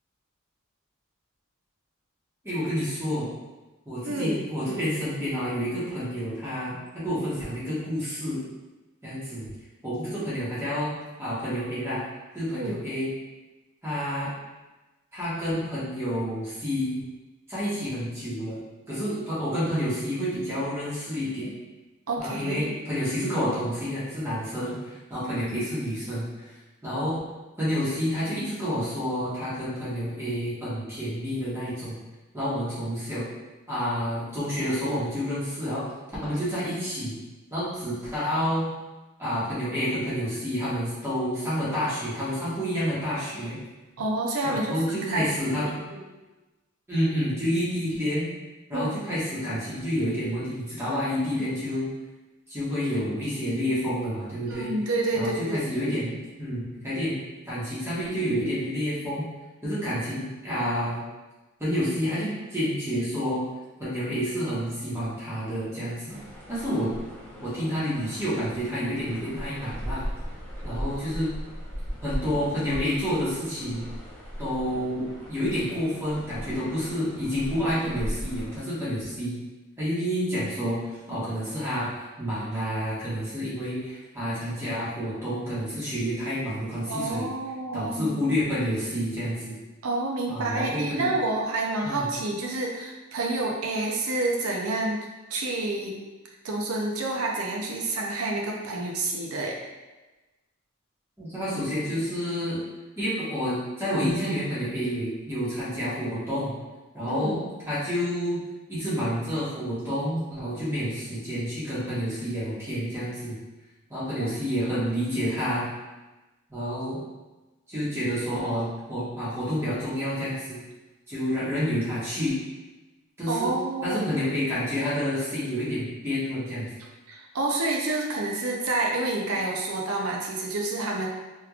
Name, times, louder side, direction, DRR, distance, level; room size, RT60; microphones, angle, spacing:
voice 1, 2.4-3.3 3.8-8.4 9.0-9.5 9.8-12.0 12.3-13.1 13.8-14.3 15.1-17.0 17.5-18.6 18.9-21.5 22.2-24.8 25.1-26.5 26.8-27.2 27.6-32.0 32.3-33.3 33.7-35.8 36.2-37.1 37.5-38.7 39.2-43.6 44.4-45.8 46.9-48.3 48.7-51.9 52.5-54.7 55.1-57.2 57.5-59.2 59.6-61.0 61.6-63.4 63.8-66.2 66.5-66.9 67.4-70.0 70.6-71.3 72.0-73.8 74.4-79.4 79.8-80.8 81.1-81.9 82.2-87.3 87.7-89.6 90.3-91.1 91.8-92.1 101.2-102.6 103.0-106.5 106.9-107.4 107.7-108.4 108.7-113.4 113.9-115.7 116.5-117.0 117.7-120.6 121.1-122.4 123.2-123.5 123.8-126.7, equal, 15° right, -11 dB, 1.4 m, -29 dB
voice 2, 4.0-4.4 12.5-12.8 22.1-22.7 44.0-44.7 45.1-45.3 45.9-46.0 48.7-48.9 54.5-55.9 86.9-88.2 89.8-95.0 95.3-96.0 96.4-99.6 107.1-107.4 114.2-114.6 123.3-124.1 127.1-131.1, right 2 dB, 90° right, -1 dB, 0.6 m, -29 dB
sound 1, 66.1-78.6, equal, 5° left, 0.7 m, -38 dB
3.4 x 3.1 x 2.4 m, 1.1 s
head